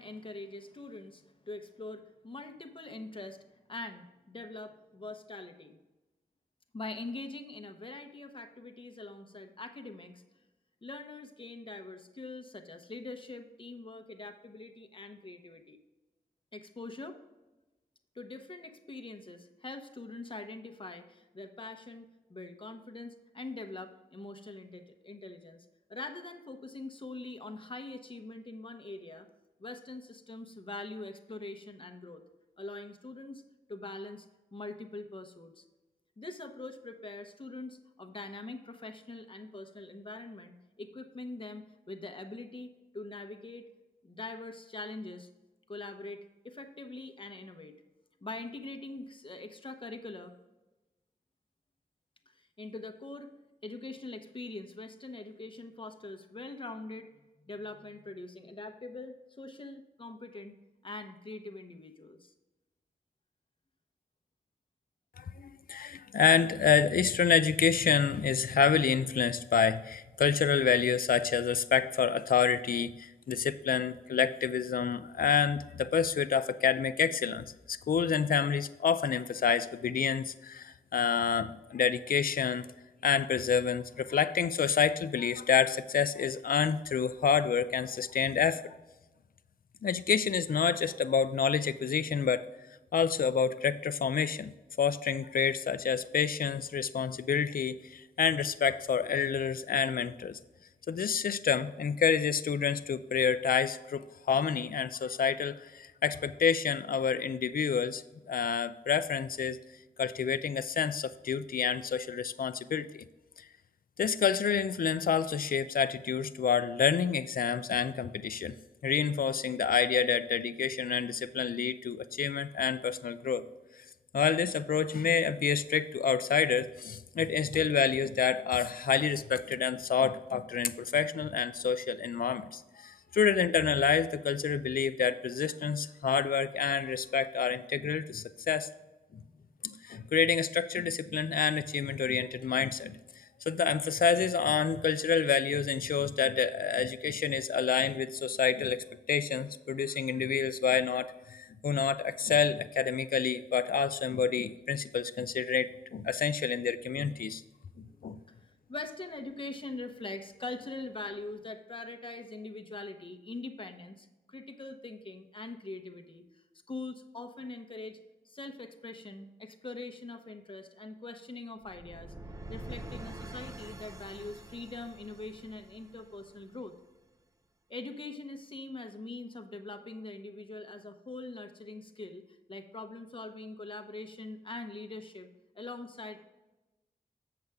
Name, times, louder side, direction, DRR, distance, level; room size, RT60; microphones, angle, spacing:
voice 1, 0.0-3.4 3.7-5.8 6.7-10.2 10.8-15.8 16.5-17.2 18.1-29.3 29.6-32.2 32.6-33.4 33.7-35.6 36.2-43.7 44.0-45.3 45.7-47.7 48.2-50.3 52.3-53.3 53.6-57.1 57.4-60.5 60.8-62.3 139.1-139.5 157.9-166.2 166.7-168.0 168.2-172.1 172.5-176.7 177.7-185.3 185.5-186.2, left 2 dB, 35° left, 6 dB, 0.8 m, -43 dB
voice 2, 65.2-82.7 83.0-88.7 89.8-92.4 92.9-94.5 94.8-100.4 100.9-108.0 108.3-109.6 110.0-113.0 114.0-118.5 118.8-123.4 124.1-138.7 139.1-139.2 139.8-143.0 143.5-157.4 158.0-158.2, left 7 dB, 70° left, 13 dB, 0.4 m, -28 dB
sound 1, 171.6-176.7, right 1 dB, 20° right, 0.6 m, -46 dB
8.0 x 6.7 x 3.5 m, 1.1 s
wide cardioid pair, 95°, 16 cm